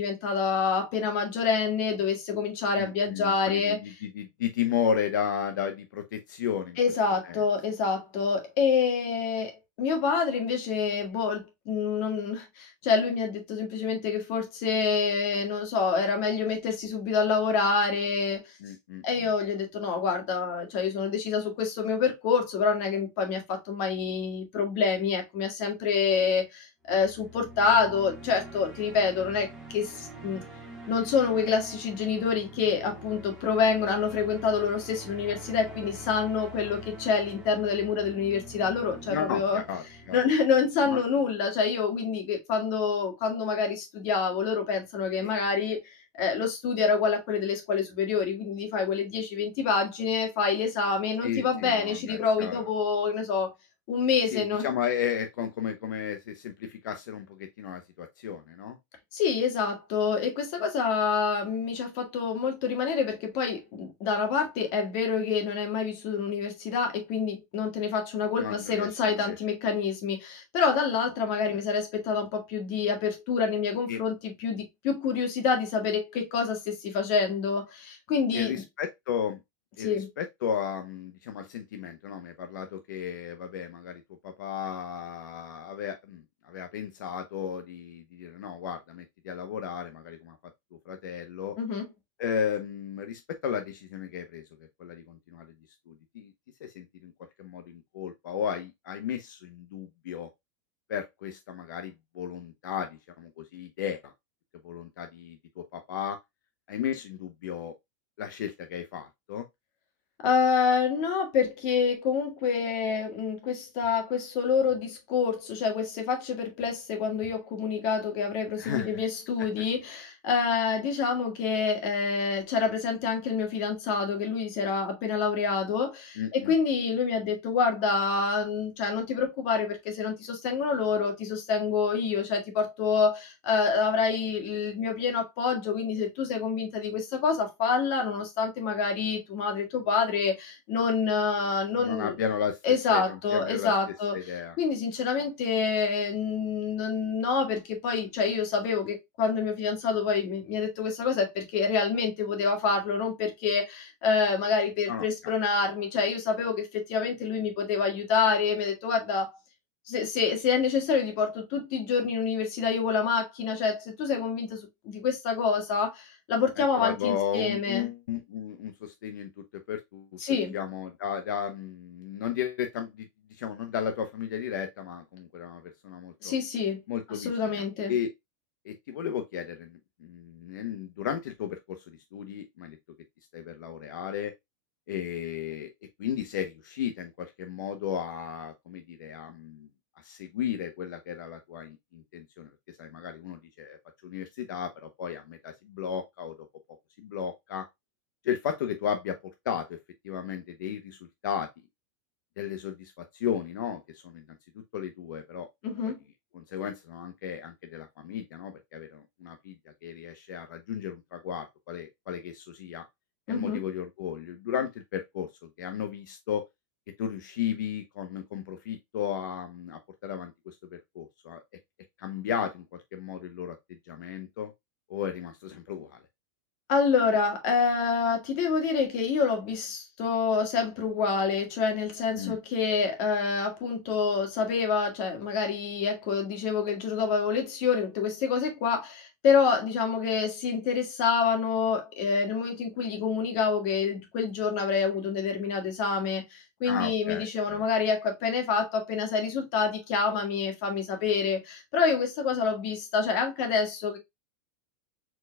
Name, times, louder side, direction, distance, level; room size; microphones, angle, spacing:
voice 1, 0.0-3.8 6.8-18.4 19.0-30.4 30.9-39.6 40.1-45.8 46.2-53.5 53.9-54.6 59.1-78.5 79.8-80.1 91.6-91.9 110.2-142.1 142.6-144.2 144.6-159.3 159.9-164.6 164.9-167.9 170.2-170.6 176.2-176.8 177.1-177.9 205.6-206.0 213.3-213.6 226.7-254.0, left 5 dB, 45° left, 1.8 m, -27 dB
voice 2, 2.8-6.8 7.3-7.4 18.6-19.3 39.1-40.2 40.9-41.0 45.2-45.3 51.2-52.6 54.3-58.8 68.4-69.3 71.5-71.6 73.9-74.0 78.3-79.4 79.8-90.4 90.9-91.6 92.2-94.4 94.8-95.5 95.9-96.3 96.6-97.1 97.4-100.3 100.9-104.1 104.6-106.2 106.7-107.7 108.2-109.5 118.6-119.0 126.2-126.5 141.7-142.6 142.9-143.7 144.1-144.6 154.9-155.3 166.6-176.3 176.9-178.1 178.6-182.8 183.3-184.3 184.9-185.7 186.0-189.7 190.0-192.5 192.8-193.8 194.0-196.3 197.0-197.7 198.2-199.2 199.4-199.8 200.0-201.0 201.2-201.5 202.4-204.2 204.7-205.5 205.8-205.9 206.3-209.6 209.8-212.8 213.3-215.3 215.6-216.4 217.0-221.4 222.0-224.5 224.9-226.0 232.2-232.4 246.6-247.6, left 8 dB, 85° left, 0.9 m, -34 dB
sound 1, 26.9-41.1, right 1 dB, 5° right, 1.6 m, -45 dB
4.6 x 4.1 x 2.3 m
supercardioid pair, 160°, 10 cm